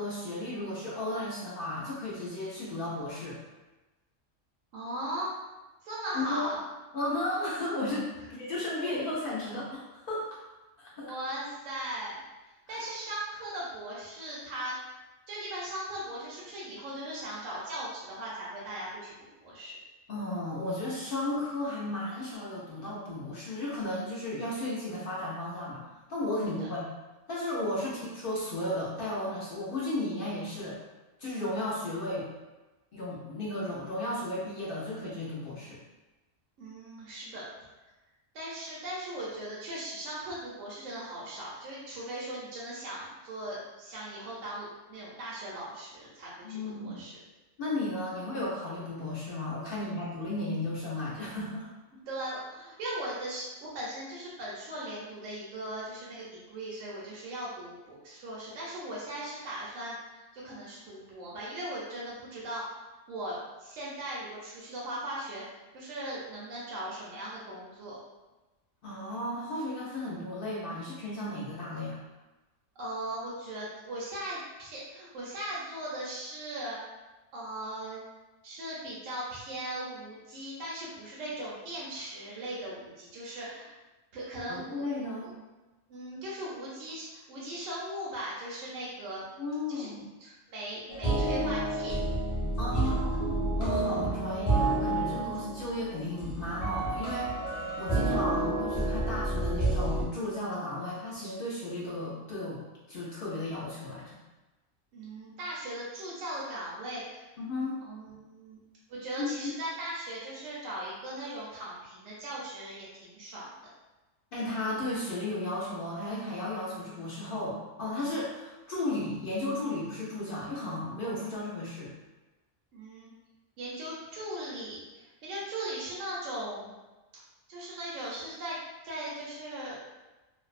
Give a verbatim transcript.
学历如果是 honors 的话，就可以直接去读到博士。哦，这么好！嗯哼，我是也就是毕业以后才知道。哇塞！但是商科的博士他，就一般商科博士是不是以后就是想找教职的话，才会大家会去读博士？嗯，我觉得商科还蛮少有读到博士，就可能就是要确定自己的发展方向吧。但我肯定不会。但是我是听说所有的带 honors，我估计你应该也是，就是荣耀学位，有那个荣荣耀学位毕业的就可以直接读博士。嗯，是的。但是，但是我觉得确实上课读博士真的好少，就是除非说你真的想做，想以后当那种大学老师，才会去读博嗯，士。那你呢？你会有考虑读博士吗？我看你还读了一年研究生来着。对，因为我的是我本身就是本硕连读的一个就是那个 degree，所以我就是要读博硕士。但是我现在是打算就可能是读博吧，因为我真的不知道我现在如果出去的话，化学就是能不能找什么样的工作。哦，那化学应该分很多类吧？你是偏向哪个大类啊？呃，我觉得我现在偏，我现在做的是，呃，是比较偏无机，但是不是那种电池类的无机，就是可可能无，何类的？嗯，就是无机无机生物吧，就是那个就是嗯，酶酶催化剂那种的。哦，我好专业啊！我感觉这个东西就业肯定蛮好的，因为我经常会去看大学的那种助教的岗位，他其实对学历都有都有就特别的要求来着。嗯，大学的助教的岗位，嗯哼，嗯，我觉得其实在大学就是找一个那种躺平的教职也挺爽的。哎，他对学历有要求哦，他还要要求是博士后哦，他是助理，研究助理不是助教，因为好像没有助教这回事。嗯，研究助理，研究助理是那种，就是那种是在在就是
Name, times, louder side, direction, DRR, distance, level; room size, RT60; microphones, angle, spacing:
voice 1, 0.0-3.4 6.1-6.4 6.9-10.4 10.8-11.1 12.7-12.8 20.1-25.8 26.1-26.8 27.3-30.8 31.2-32.3 32.9-35.8 46.4-47.1 47.6-51.7 68.8-72.0 84.5-85.3 89.4-90.0 92.6-102.6 102.9-104.1 107.4-107.8 109.2-109.3 114.3-121.9, left 1 dB, 60° left, -6 dB, 0.6 m, -34 dB
voice 2, 4.7-5.3 5.8-6.6 11.0-12.2 12.7-14.8 15.3-19.7 36.6-37.5 38.3-47.2 51.9-62.7 63.1-65.4 65.7-68.0 72.8-76.8 77.3-78.0 78.4-83.7 84.1-84.8 85.2-85.3 85.9-89.3 89.7-92.0 92.7-93.0 104.9-107.3 107.8-108.6 108.9-113.5 122.7-123.2 123.6-126.7 127.5-128.6 128.8-129.8, right 1 dB, 80° right, -6 dB, 1.0 m, -39 dB
sound 1, 90.9-100.0, right 2 dB, 15° left, 0.7 m, -29 dB
2.5 x 2.1 x 2.4 m, 1.1 s
omnidirectional pair, 1.3 m